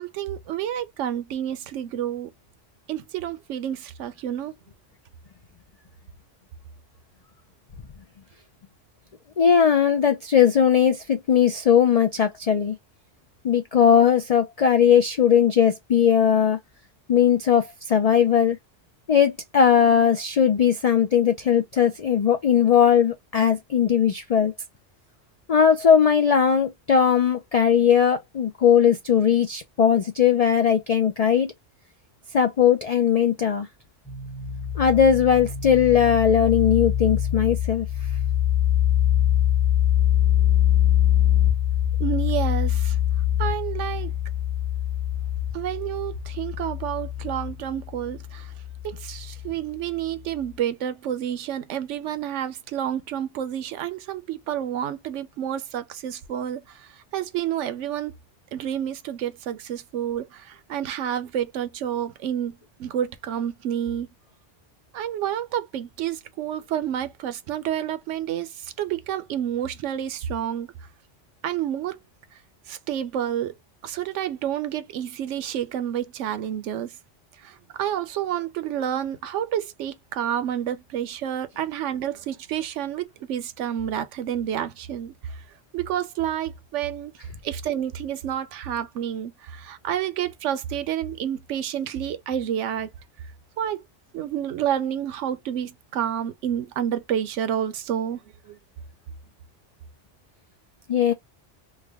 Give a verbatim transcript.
Something where I continuously grow instead of feeling stuck, you know. Yeah, that resonates with me so much actually because a career shouldn't just be a means of survival. It uh, should be something that helps us evo- evolve as individuals. Also, my long term career goal is to reach positive where I can guide, support, and mentor others while still uh, learning new things myself. Yes, and like when you think about long term goals, it's we, we need a better position. Everyone has long term position, and some people want to be more successful. As we know, everyone dream is to get successful and have better job in good company. And one of the biggest goal for my personal development is to become emotionally strong and more stable so that I don't get easily shaken by challenges. I also want to learn how to stay calm under pressure and handle situation with wisdom rather than reaction. Because like when if anything is not happening, I will get frustrated and impatiently I react. So I learning how to be calm in under pressure also. Yeah.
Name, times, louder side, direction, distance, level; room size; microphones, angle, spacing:
voice 1, 0.0-2.3 2.9-4.5 42.0-43.0 43.4-44.1 45.5-48.5 48.8-56.6 57.1-58.1 58.5-62.5 62.8-64.1 64.9-68.5 68.8-70.7 71.4-72.0 72.7-73.5 73.8-76.9 77.4-85.1 85.7-87.1 87.4-92.9 93.6-93.8 94.1-98.2 98.5-98.6, right 10 dB, 85° right, 0.9 m, -29 dB
voice 2, 9.4-12.8 13.4-16.6 17.1-18.6 19.1-24.5 25.5-31.5 32.3-33.7 34.8-37.9 100.9-101.1, left 8 dB, 70° left, 0.3 m, -19 dB
sound 1, 34.1-49.5, left 11 dB, 10° left, 0.6 m, -24 dB
3.3 x 2.1 x 3.4 m
omnidirectional pair, 1.2 m